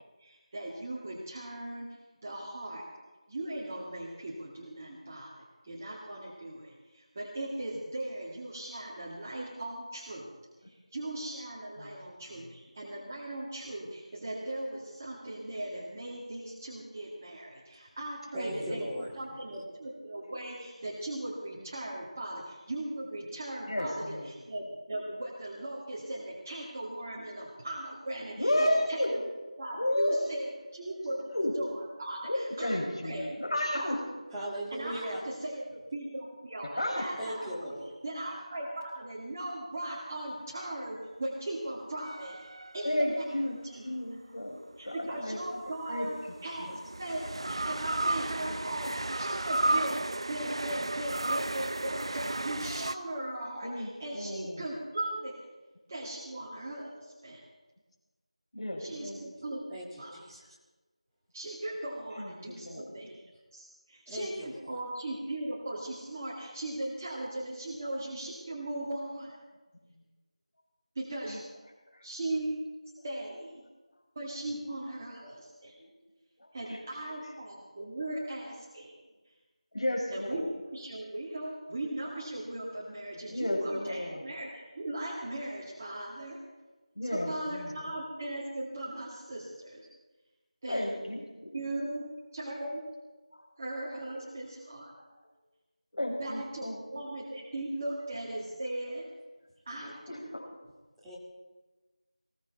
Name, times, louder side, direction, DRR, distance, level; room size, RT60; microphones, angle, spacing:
voice 1, 0.2-1.9 2.2-2.9 3.3-5.3 5.6-10.3 10.7-18.8 19.1-29.2 29.6-30.5 30.7-31.2 31.6-31.7 32.0-33.2 33.7-33.9 34.7-37.8 38.0-42.4 42.7-43.5 43.8-43.9 44.8-46.2 46.4-46.7 47.0-55.4 55.9-57.4 58.8-59.7 60.0-60.1 61.3-63.2 63.5-69.5 71.0-71.4 72.0-72.6 73.0-73.6 74.2-75.7 76.5-78.9 80.1-86.4 87.0-89.8 90.6-90.8 91.5-92.0 92.3-92.8 93.6-94.9 96.2-99.1 99.7-100.3, right 1 dB, 20° right, -5 dB, 2.1 m, -38 dB
voice 2, 18.3-19.1 34.3-35.2 37.2-37.9 59.7-59.9 60.1-60.5 64.1-64.8 101.0-101.2, equal, 5° right, -9 dB, 1.9 m, -38 dB
voice 3, 23.7-24.5 28.4-29.1 29.7-30.2 31.3-31.6 32.2-34.0 36.8-37.1 42.8-43.6 43.8-44.6 44.8-45.6 45.9-46.1 46.6-46.7 53.6-54.6 58.5-59.2 62.2-63.0 71.3-71.4 71.9-72.0 75.8-75.9 76.4-76.8 79.7-80.5 83.3-84.2 87.0-87.7 90.6-91.6 93.3-93.4 95.9-96.8 100.1-100.6, left 1 dB, 60° left, 0 dB, 5.8 m, -33 dB
sound 1, 42.0-43.5 45.4-52.9, right 2 dB, 50° right, 0.6 m, -33 dB
21.0 x 16.5 x 4.2 m, 1.2 s
figure-of-eight pair, 175°, 4 cm